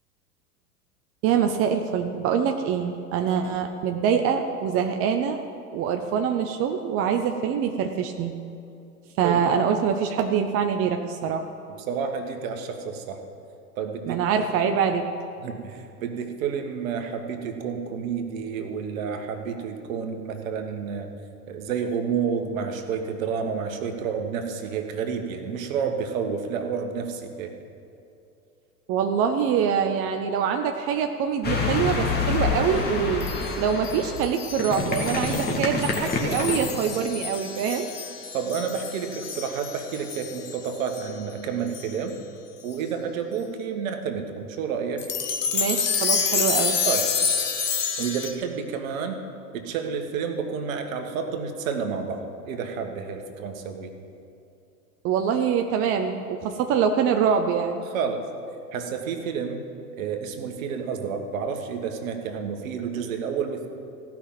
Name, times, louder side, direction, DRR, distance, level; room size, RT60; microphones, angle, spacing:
voice 1, 1.2-5.4 5.7-8.3 9.2-11.5 14.1-15.1 28.9-37.9 45.5-46.8 55.0-57.8, right 7 dB, 30° right, 5 dB, 0.7 m, -24 dB
voice 2, 11.9-13.2 13.8-14.2 15.4-21.1 21.5-27.5 38.3-42.2 42.6-45.0 46.8-47.1 48.0-49.2 49.5-53.9 57.9-58.2 58.7-59.6 60.0-63.7, right 6 dB, 55° right, 5 dB, 1.6 m, -30 dB
sound 1, 31.4-36.6, left 4 dB, 20° left, 2.0 m, -27 dB
sound 2, 33.2-41.1 41.7-41.9 42.7-42.8 45.0-48.3, left 6 dB, 85° left, 1.2 m, -29 dB
15.5 x 6.0 x 9.2 m, 2.6 s
figure-of-eight pair, 95°, 47 cm